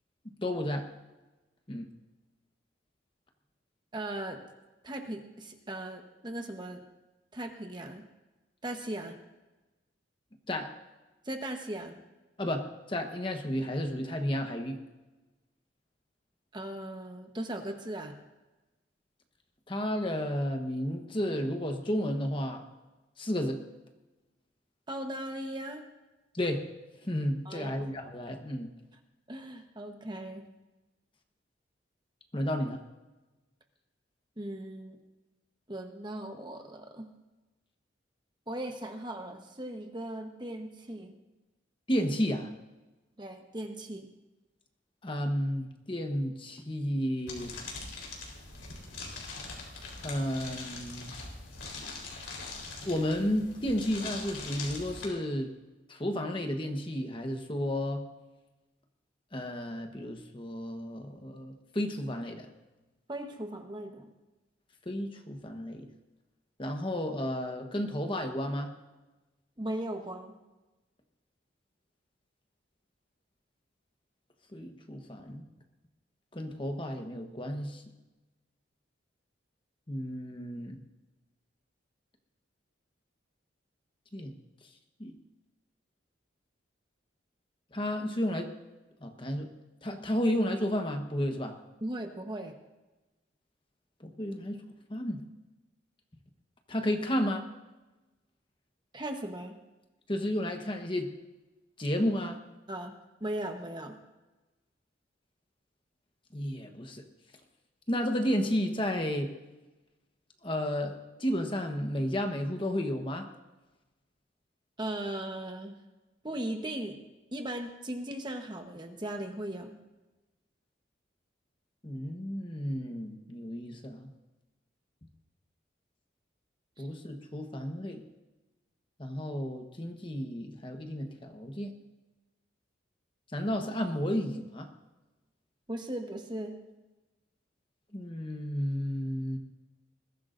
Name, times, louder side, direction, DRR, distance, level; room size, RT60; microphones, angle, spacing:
voice 1, 0.4-0.9 1.7-1.9 10.5-10.7 12.4-14.8 19.7-22.6 23.2-23.6 26.3-26.6 27.0-28.7 32.3-32.8 41.9-42.5 45.0-47.5 50.0-51.2 52.8-55.5 55.9-58.0 59.3-62.5 64.9-65.9 66.6-68.7 74.5-75.4 76.3-77.8 79.9-80.8 84.1-84.3 85.0-85.1 87.7-88.5 89.0-89.5 89.8-91.6 94.0-94.6 94.9-95.2 96.7-97.4 100.1-101.1 101.8-102.4 106.3-107.0 107.9-109.3 110.4-113.3 121.8-124.1 126.8-128.0 129.0-131.7 133.3-134.7 137.9-139.4, equal, 25° left, 4 dB, 1.1 m, -32 dB
voice 2, 3.9-4.4 4.8-6.8 7.3-8.0 8.6-9.2 11.2-12.0 16.5-18.1 24.9-25.9 27.4-27.7 29.3-30.4 34.4-35.0 35.7-37.1 38.5-41.1 43.2-44.1 63.1-64.1 69.6-70.4 91.8-92.5 98.9-99.5 102.7-102.9 103.2-104.0 114.8-115.7 116.2-117.0 117.3-119.7 126.8-126.9 135.7-136.6, right 1 dB, 25° right, 4 dB, 1.1 m, -38 dB
sound 1, 47.3-55.1, left 3 dB, 80° left, 3.7 m, -42 dB
21.0 x 15.0 x 2.6 m, 1.1 s
head